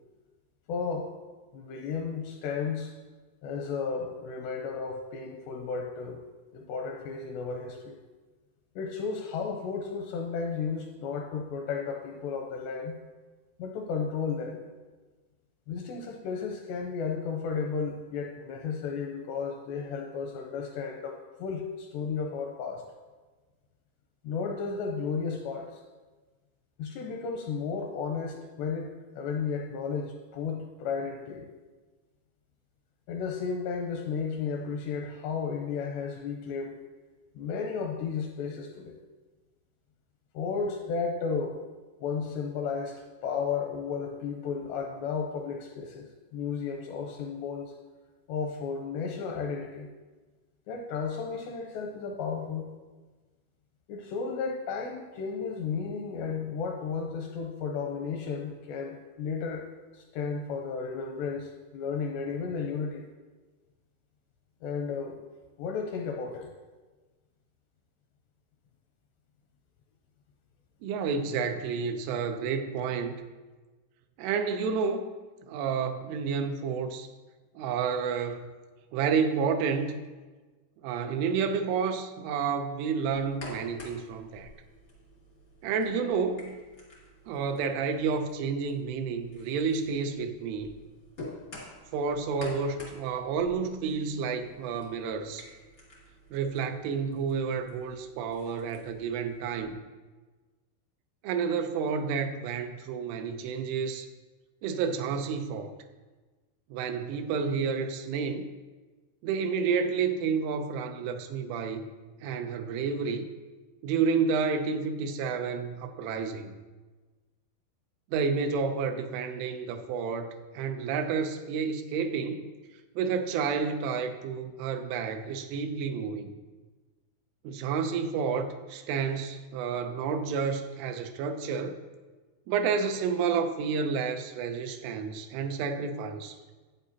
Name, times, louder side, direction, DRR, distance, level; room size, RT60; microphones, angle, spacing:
voice 1, 0.7-1.1 1.5-2.9 3.4-6.2 6.5-8.0 8.8-12.9 13.6-14.6 15.7-22.8 24.2-25.8 26.8-28.9 29.2-31.5 33.1-36.8 37.4-39.0 40.3-41.6 42.0-47.7 48.3-49.9 50.7-52.7 53.9-59.7 59.9-63.1 64.6-65.2 65.6-66.5, left 5 dB, 85° left, 3 dB, 2.5 m, -33 dB
voice 2, 70.8-73.2 74.2-75.1 75.5-77.1 77.6-78.4 78.9-80.0 80.8-84.5 85.6-86.6 87.3-90.7 91.9-95.5 96.3-99.8 101.2-104.1 104.6-105.7 106.7-108.5 109.2-111.9 112.2-113.3 113.8-116.5 118.1-122.5 123.0-126.3 127.4-131.8 132.5-136.4, right 5 dB, 90° right, 7 dB, 3.2 m, -30 dB
sound 1, 83.1-99.6, left 2 dB, 70° left, 0.8 m, -49 dB
11.5 x 9.0 x 2.8 m, 1.3 s
omnidirectional pair, 5.4 m